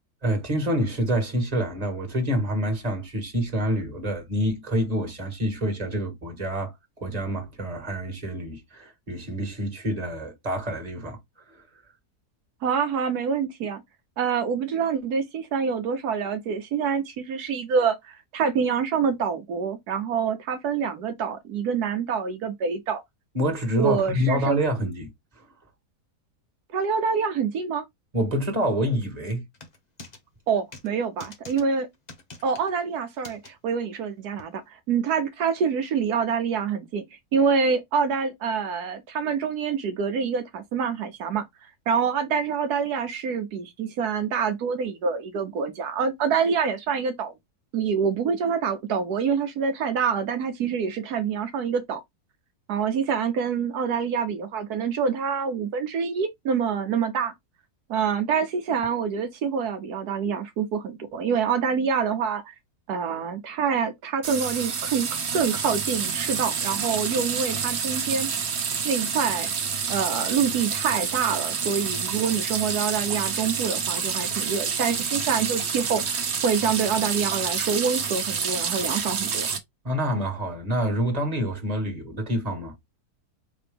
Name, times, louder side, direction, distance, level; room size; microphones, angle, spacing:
voice 1, 0.2-11.2 11.5-11.7 23.3-25.1 25.3-25.5 28.1-29.4 79.8-82.7, equal, 25° right, 1.8 m, -27 dB
voice 2, 12.6-13.8 14.2-23.0 23.8-24.6 26.7-27.8 30.5-31.9 32.4-37.0 37.3-47.3 47.7-52.0 52.7-57.3 57.9-62.5 62.9-68.3 68.8-69.5 69.9-79.5, right 6 dB, 80° right, 1.3 m, -26 dB
sound 1, 29.5-30.2 30.7-30.9 31.2-31.6 32.1-32.7 33.2-33.5 34.4-34.5, left 3 dB, 35° left, 0.9 m, -44 dB
sound 2, 64.2-79.6, right 6 dB, 50° right, 1.1 m, -28 dB
5.2 x 2.8 x 3.4 m
omnidirectional pair, 1.6 m